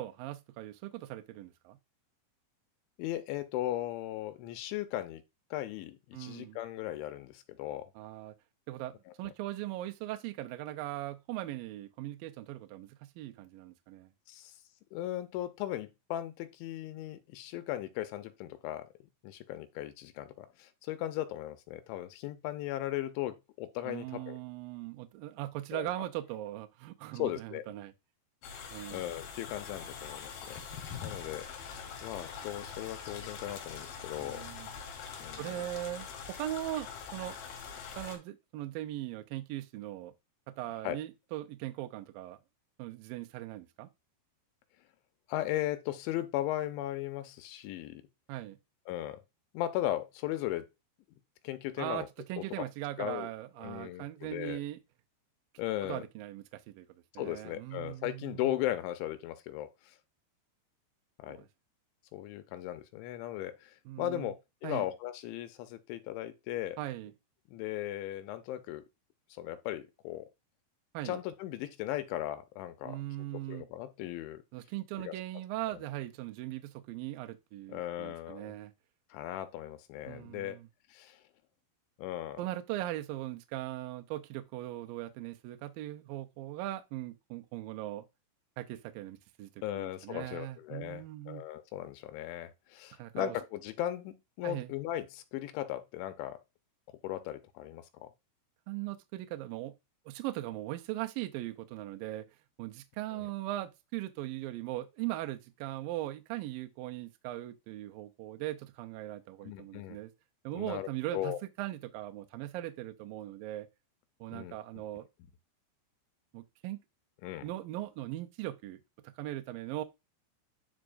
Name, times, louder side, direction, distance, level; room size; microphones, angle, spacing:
voice 1, 0.0-1.8 6.1-6.6 8.0-8.3 8.7-14.1 23.8-27.9 28.7-29.0 34.2-34.7 35.4-37.4 38.0-40.1 40.5-42.4 42.8-43.9 48.3-48.6 51.8-54.8 55.8-56.9 57.2-58.5 61.3-61.5 63.9-64.3 64.6-64.9 66.8-67.1 70.9-71.2 72.8-73.7 74.5-78.7 80.0-80.7 82.4-88.0 88.6-91.4 92.9-93.4 94.4-94.7 98.7-99.7 100.1-102.3 102.6-110.1 110.4-113.7 114.2-115.0 116.3-116.8 117.4-119.8, right 15 dB, 85° right, 2.0 m, -39 dB
voice 2, 3.0-5.2 5.5-7.9 14.3-14.5 14.9-18.9 19.2-24.4 25.7-25.9 27.2-27.6 28.9-30.6 31.0-34.4 35.2-35.6 40.8-41.0 45.3-48.0 48.9-49.2 49.5-50.7 51.4-52.1 52.4-52.5 53.0-53.3 53.6-54.6 55.6-56.0 57.2-60.0 61.2-61.5 62.1-66.8 67.5-68.9 69.3-70.3 71.0-73.0 73.3-74.4 75.0-75.1 77.7-78.5 79.1-80.6 80.9-81.2 82.0-82.4 89.6-96.4 97.0-98.1 103.1-103.2 109.4-110.0 110.6-111.4 114.3-114.6 117.2-117.4, left 13 dB, 85° left, 3.2 m, -37 dB
sound 1, 28.4-38.2, left 6 dB, 65° left, 3.3 m, -43 dB
11.0 x 5.1 x 2.6 m
omnidirectional pair, 5.2 m